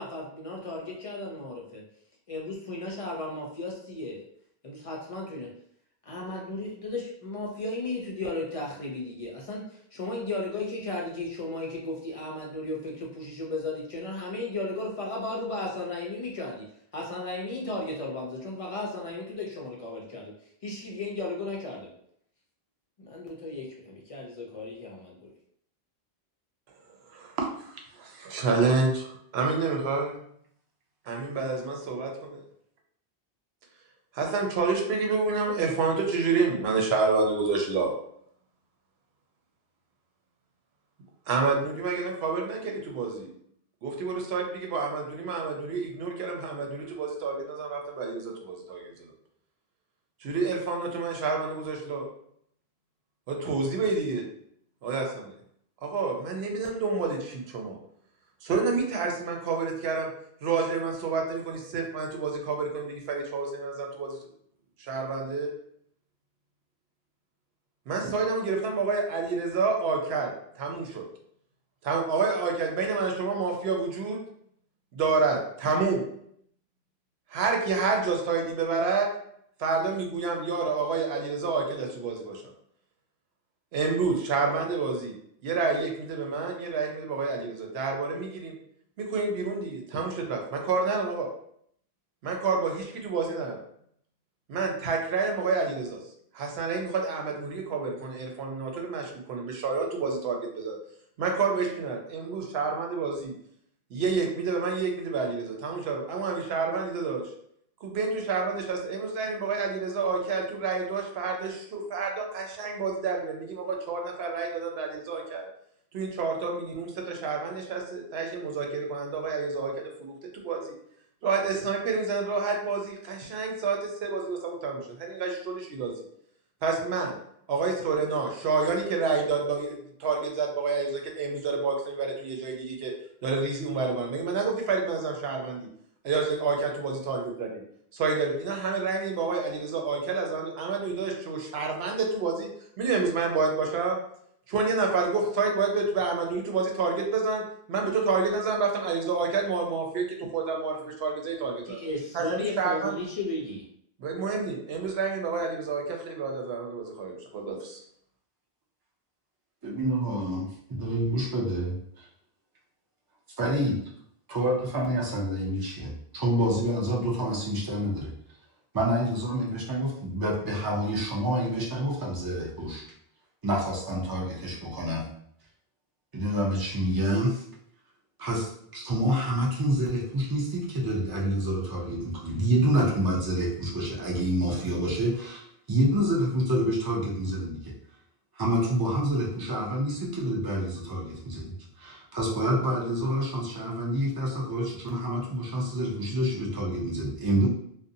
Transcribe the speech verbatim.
نفر اینا رو تارگت کردن معارفه. امروز تو اینا شهروند مافیاست دیگه. امروز حتما تو اینا احمد نوری داداش مافیایی میری تو دیالوگ تخریبی دیگه. اصلا شما این دیالوگایی که کردی که شمایی که گفتی احمد نوری و فکر پوشیشو بذارید کنار، همه این دیالوگا رو فقط باید رو به حسن رحیمی میکردی. حسن رحیمی این تارگت‌ها رو بزنه، چون فقط حسن رحیمی تو دک شما رو کاور کرده، هیچ کی دیگه این دیالوگو نکرده. من دو تا یک میدم، یکی علیرضا کاری که احمد نوری. چالش امین نمیخواد؟ امین بعد از من صحبت کنه. حسن چالش بگی ببینم عرفان تو چجوری من شهروند گذاشتی لا؟ احمد نوری مگه کاور نکردی تو بازی؟ گفتی برو سایت بگی با احمد نوری. من احمد نوری ایگنور کردم، احمد نوری تو بازی تارگت نزدم، رفتم به علیرضا تو بازی تارگت زدم. چجوری عرفان تو من شهروند گذاشتی لا؟ آقا توضیح بده دیگه. آقا حسن آقا من نمیدونم دنبال چی شما. سوال میترسی من کاورت کردم راجع من صحبت نمی‌کنی، صفر من تو بازی کاور کنی بگی فرید چهارسه نظرم تو بازی شهرونده. من سایدمو گرفتم با آقای علیرضا آکل، تموم شد. تموم. آقای آکل بین من و شما مافیا وجود دارد، تموم. هر کی هر جا سایدی ببرد فردا میگویم یار آقای علیرضا آکل تو بازی باشم. امروز شهروند بازی یه رأی یک میده به من، یه رأی میده به آقای علیرضا. درباره میگیریم میکنیم بیرون دیگه، تموم شد رفت. من کار ندارم آقا، من کار با هیچ کی تو بازی ندارم. من تک رأیم آقای علیرضاست. حسن رحیمی میخواد احمد نوری کاور کنه، عرفان ناتو رو مشکوک کنه، به شایان تو بازی تارگت بزنه. من کار بهش ندارم. امروز شهروند بازی یه یک میده به من، یه یک میده به علیرضا، تموم شد. اما همین شهروندی داداش کو بین تو شهروندش هست. امروز رأی با آقای علیرضا آکل تو رأی داشت، فرداش تو فردا قشنگ بازی در میاد. میگیم آقا چهار نفر رأی دادن به علیرضا آکل، تو این چهار تا میگیم سه تا شهروندش هست، تاش مذاکره کننده آقای علیرضا آکل فروخته تو بازی، راحت اسنایپر میزنه، راحت بازی قشنگ ساعت سه بازی واسمون تموم شد. همین قشنگ شد شیرازی. پس من آقای سورنا شایانی که رأی داد با تارگت زد با آقای علیرضا که امروز داره باکس میبره تو یه جای دیگه که داره ریزی اونور اون. میگم من نگفتی فرید بنظرم شهروندی علیرضا آکل تو بازی تارگت زدی ساید اینا همه رأی میدن با آقای علیرضا آکل. از احمد نوری داشت تو شهروند تو بازی میدونی امروز من باید باشم، چون یه نفر گفت سایت باید به احمد نوری تو بازی تارگت بزن، من به تو تارگت نزدم، رفتم علیرضا آکل مافیا که تو خودم معرفش تارگت زدی تارگت زدم. اصلی فرمونیشو بگی مهم نیست. امروز رأی میدیم آقای علیرضا آکل خیلی راحت از روند بازی خارج بشه. خداحافظ. ببین آقا داره گوش بده. فرید تو باید بفهمی حسن رحیمی چیه، چون بازی به نظر دو تا مسیر بیشتر نداره. من علیرضا رو بهش نگفتم، به هوای شما اگه بهش نگفتم زره پوش، نخواستم تارگتش بکنم. میدونم به چی میگم؟ پس شما همتون زره پوش نیستید که دارید علیرضا رو تارگت میکنید. یه دونتون باید زره پوش باشه. اگه این مافیا باشه یه دونه زره پوش داره بهش تارگت میزنه دیگه. همتون با هم زره پوش اول نیستید که دارید به علیرضا تارگت میزنید. پس باید با علیرضا شانس شهروندی یک درصد قائل شید، چون همتون با شانس زره پوشی داشتید بهش تارگت میزنید. امروز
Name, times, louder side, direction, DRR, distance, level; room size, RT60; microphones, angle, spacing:
voice 1, 0.0-1.8 2.3-4.2 4.6-5.5 6.0-20.3 20.6-21.9 23.0-25.3 151.7-153.6, left 2 dB, 55° left, -1 dB, 0.4 m, -35 dB
voice 2, 27.1-30.2 31.1-32.4 34.1-37.9 41.3-43.3 43.8-49.1 50.2-52.1 53.3-54.3 54.8-55.3 55.8-57.8 58.4-60.1 60.4-64.2 64.8-65.5 67.9-71.0 71.8-74.2 74.9-76.0 77.3-79.1 79.6-82.5 83.7-85.2 85.4-88.6 89.0-91.3 92.2-93.6 94.5-96.0 96.3-100.8 101.2-103.3 103.9-107.2 107.8-115.5 115.9-120.7 121.2-126.0 126.6-127.2 127.5-132.9 133.2-135.7 136.0-137.6 137.9-142.5 142.8-144.0 144.5-147.4 147.7-151.8 152.1-152.9 154.0-157.8, right 4 dB, 85° right, 1 dB, 0.8 m, -29 dB
voice 3, 159.6-160.5 160.8-162.0 163.4-163.8 164.3-168.1 168.7-172.8 173.4-175.0 176.1-177.4 178.2-185.4 185.7-187.7 188.4-197.5, right 1 dB, 30° right, -3 dB, 0.5 m, -27 dB
2.5 x 2.0 x 2.6 m, 0.68 s
omnidirectional pair, 1.0 m